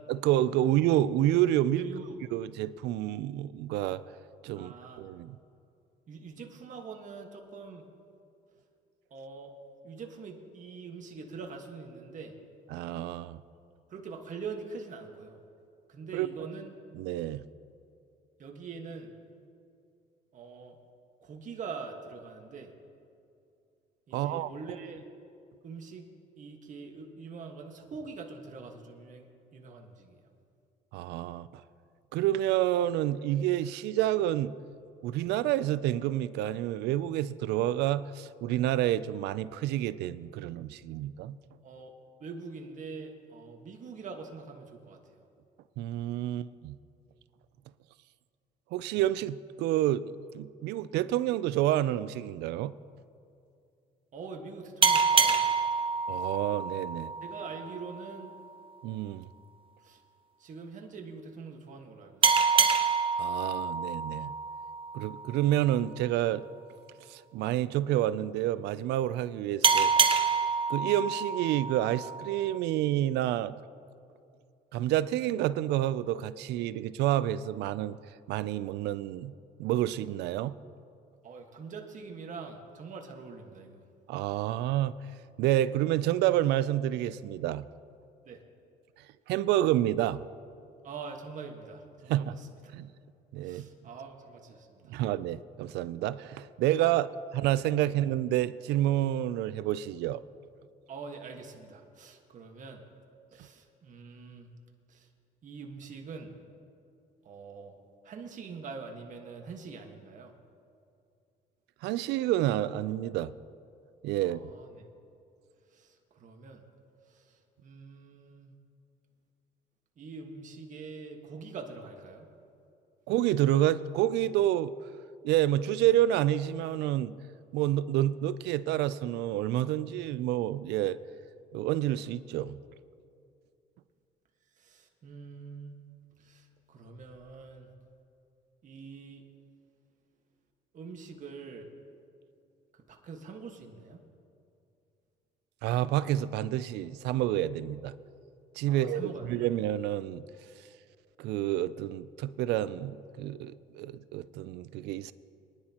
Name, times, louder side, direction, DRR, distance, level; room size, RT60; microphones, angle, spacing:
voice 1, 0.1-1.8 2.3-4.0 4.4-5.4 12.7-13.4 16.1-16.5 16.9-17.4 24.1-24.5 30.9-31.5 32.1-34.5 35.0-41.3 45.8-46.8 48.7-52.7 56.1-57.1 58.8-59.3 63.2-64.3 64.9-66.4 67.1-69.9 70.7-73.6 74.7-78.0 78.3-79.3 79.6-80.5 84.1-84.9 85.4-87.7 89.3-90.2 92.1-92.4 92.7-92.9 93.3-93.7 94.9-100.2 111.8-113.3 114.0-114.4 123.1-124.7 125.2-127.1 127.5-131.0 131.5-132.6 145.6-147.9 148.6-150.2 151.2-155.1, right 13 dB, 85° right, 16 dB, 0.4 m, -29 dB
voice 2, 1.7-2.2 4.5-5.1 6.1-7.9 9.1-9.5 9.8-12.3 13.9-15.4 15.9-16.7 18.4-19.1 20.3-20.8 21.2-22.7 24.1-25.0 25.6-26.1 26.4-30.2 41.6-41.9 42.2-45.0 54.1-55.5 57.2-58.3 59.8-60.0 60.4-62.4 81.2-83.8 88.2-88.4 90.8-92.5 93.4-95.0 96.9-97.1 97.9-98.0 100.9-102.8 103.3-104.5 104.9-105.1 105.4-106.3 107.2-107.7 108.0-110.3 114.2-114.9 115.7-116.6 117.1-118.5 120.0-122.3 134.6-135.9 136.2-137.7 138.6-139.2 140.7-141.7 142.9-144.0 148.7-149.5, right 4 dB, 50° right, 2 dB, 1.5 m, -44 dB
sound 1, 54.8-58.0 62.2-65.5 69.6-72.6, right 5 dB, 30° right, 0.8 m, -27 dB
22.5 x 10.5 x 2.9 m, 2.5 s
cardioid pair, 110°, 17 cm